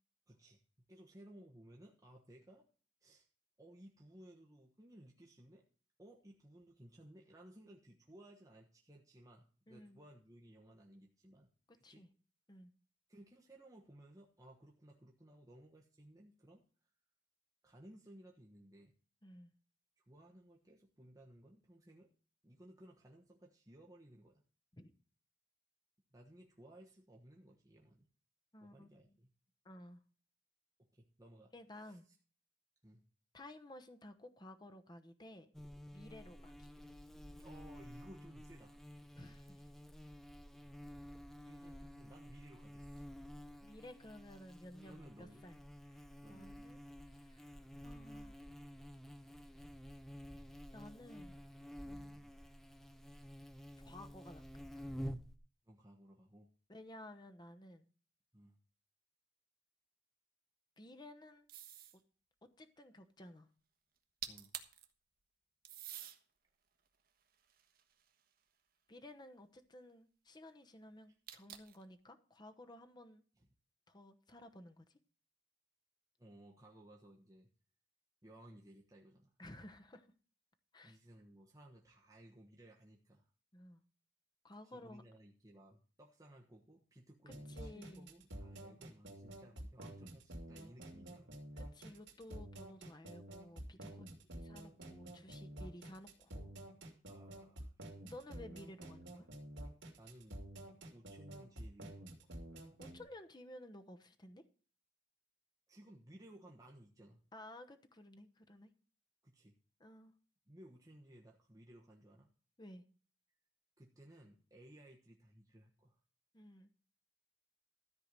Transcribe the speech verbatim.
그치. 계속 새로운 거 보면은, 아, 내가, 어, 이 부분에도 흥미를 느낄 수 있네? 어, 이 부분도 괜찮네? 라는 생각이 들, 좋아하진 않겠지만, 내가 음, 좋아하는 유형의 영화는 아니겠지만, 그치? 그치. 음, 그리고 계속 새로운 걸 보면서, 아, 그렇구나, 그렇구나 하고 넘어갈 수 있는 그런 가능성이라도 있는데, 음, 좋아하는 걸 계속 본다는 건 평생을? 이거는 그런 가능성까지 지워버리는 거야. 나중에 좋아할 수가 없는 거지, 이 영화는. 뭔 말인지 어, 알지? 어. 오케이, 넘어가. 이게 다음, 음. 타임머신 타고 과거로 가기 대 미래로 가기. 어, 이거 좀 세다. 이거 좀 세. 난 미래로 가겠어. 미래 그러면은 몇 년, 그러면 몇 너는? 살? 너는? 음, 어, 나는 과거가 낫겠다. 넌 과거로 가고. 왜냐하면 나는 음. 미래는 어, 어쨌든 겪잖아. 음. 미래는 어쨌든 시간이 지나면 겪는 거니까 과거로 한 번 더 살아보는 거지. 어, 과거 가서 이제 여왕이 되겠다 이거잖아. 이 세상 뭐 사람들 다 알고 미래를 아니까. 응. 기- 과거로, 가- 우리나라 이렇게 막 떡상할 거고 비트코인 그치. 터질 거고 다 알고 막 진짜 여왕처럼 할 수 있다 이 느낌이잖아. 그치. 로또 번호도 알고, 비트코인 미리 사놓고, 주식 미리 사놓고. 아, 너는 왜 미래로 가는 거야? 나는 오천 년 뒤에 미래로 갈 거야. 오천 년 뒤면은 너가 없을 텐데? 지금 미래로 간 나는 있잖아. 아, 그때 그러네, 그러네. 그치? 어, 왜 오천 년 뒤에 나 미래로 간 줄 알아? 왜? 그때는 에이아이들이 다 일을 할 거야. 응.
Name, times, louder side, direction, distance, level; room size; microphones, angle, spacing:
voice 1, 0.3-0.6 0.9-2.7 3.0-3.3 3.6-5.6 6.0-11.5 11.8-12.1 13.1-16.6 17.6-18.9 20.0-22.1 22.4-24.4 26.1-28.1 28.6-29.3 30.9-32.1 32.8-33.0 37.4-38.8 41.4-43.3 44.9-45.5 46.2-46.5 51.8-52.4 55.7-56.5 58.3-58.6 64.3-64.5 73.4-73.5 76.2-77.5 78.2-79.3 80.8-83.3 84.6-91.3 93.7-94.3 97.1-97.9 99.9-100.4 100.9-102.4 105.7-107.2 109.2-109.6 110.5-112.3 113.8-116.0, right 1 dB, 20° right, 1.2 m, -59 dB
voice 2, 9.7-10.0 11.8-12.1 12.5-12.7 19.2-19.5 24.8-24.9 28.5-29.2 29.6-30.0 31.5-32.0 33.3-35.5 35.9-36.7 39.2-39.7 43.6-45.6 45.9-46.8 47.1-47.6 47.8-48.4 50.7-51.4 53.8-54.4 54.7-54.8 56.7-57.9 60.8-61.5 62.6-63.5 68.9-73.2 73.9-75.0 79.4-80.1 80.7-81.0 83.5-83.8 84.4-85.0 87.3-88.1 91.6-94.1 94.3-96.5 98.0-99.3 102.8-104.4 107.3-108.7 109.8-110.1 112.6-112.8 116.3-116.7, left 1 dB, 25° left, 1.0 m, -55 dB
Buzz, 35.5-55.4, equal, ahead, 0.6 m, -51 dB
Opening Can, 61.5-62.0 64.0-64.1 64.2-64.8 65.6-66.2 66.9-68.3 71.3-71.8, right 10 dB, 50° right, 1.2 m, -48 dB
sound 1, 87.3-103.0, right 1 dB, 80° right, 2.5 m, -49 dB
13.5 x 4.7 x 8.2 m
head